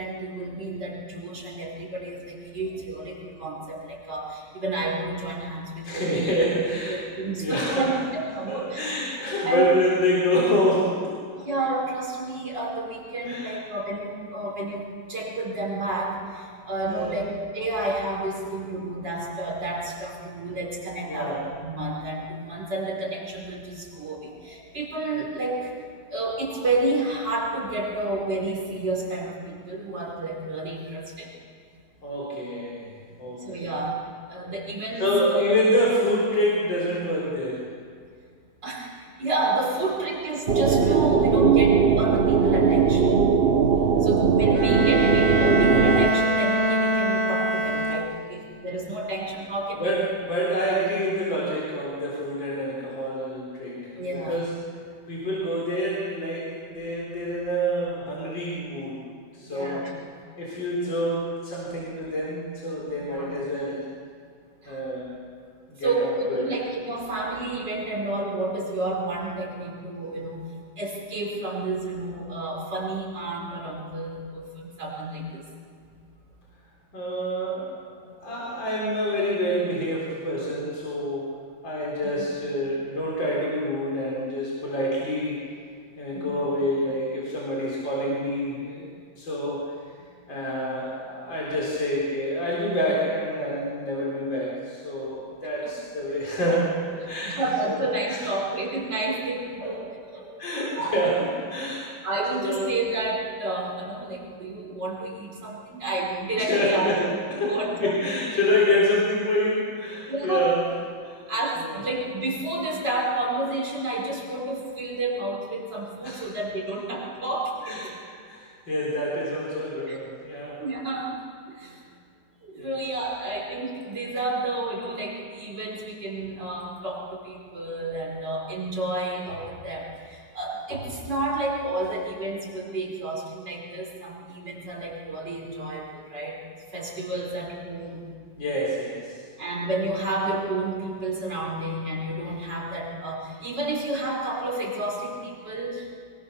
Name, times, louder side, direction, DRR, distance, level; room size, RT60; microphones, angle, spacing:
voice 1, 0.0-6.3 6.9-8.8 9.4-9.7 11.3-25.8 26.1-31.3 33.1-34.0 34.3-35.4 38.6-43.2 44.0-50.0 53.9-54.4 59.4-59.9 63.0-63.3 64.6-64.9 65.8-70.5 70.8-75.4 78.0-78.1 82.0-82.1 86.1-86.4 95.6-95.7 97.1-100.2 100.7-101.0 102.0-106.9 107.4-108.0 110.1-110.5 111.3-117.8 119.9-120.0 120.6-121.2 121.5-121.8 122.4-136.4 136.7-138.0 139.4-146.0, right 2 dB, 55° right, -2 dB, 5.2 m, -30 dB
voice 2, 5.8-7.0 7.3-7.9 8.5-11.1 11.7-11.8 13.2-13.6 16.9-17.2 21.0-21.4 25.1-25.2 32.0-32.9 33.2-33.6 35.0-37.6 44.4-44.6 49.8-54.5 55.1-59.8 60.4-63.9 64.7-65.1 65.8-66.4 76.9-77.7 78.2-81.3 81.6-85.4 86.0-88.9 89.2-89.6 90.3-97.4 97.7-97.8 98.1-98.2 99.6-99.8 100.1-101.9 102.4-102.7 106.4-110.7 111.0-111.2 111.6-111.8 116.0-116.2 117.7-117.8 118.2-120.6 122.6-122.7 138.4-139.2, equal, 65° left, -5 dB, 5.0 m, -27 dB
sound 1, 40.5-46.1, right 6 dB, 85° right, 0.5 m, -19 dB
Bowed string instrument, 44.5-48.5, equal, 20° left, 0.9 m, -24 dB
23.5 x 21.0 x 6.8 m, 2.1 s
omnidirectional pair, 2.2 m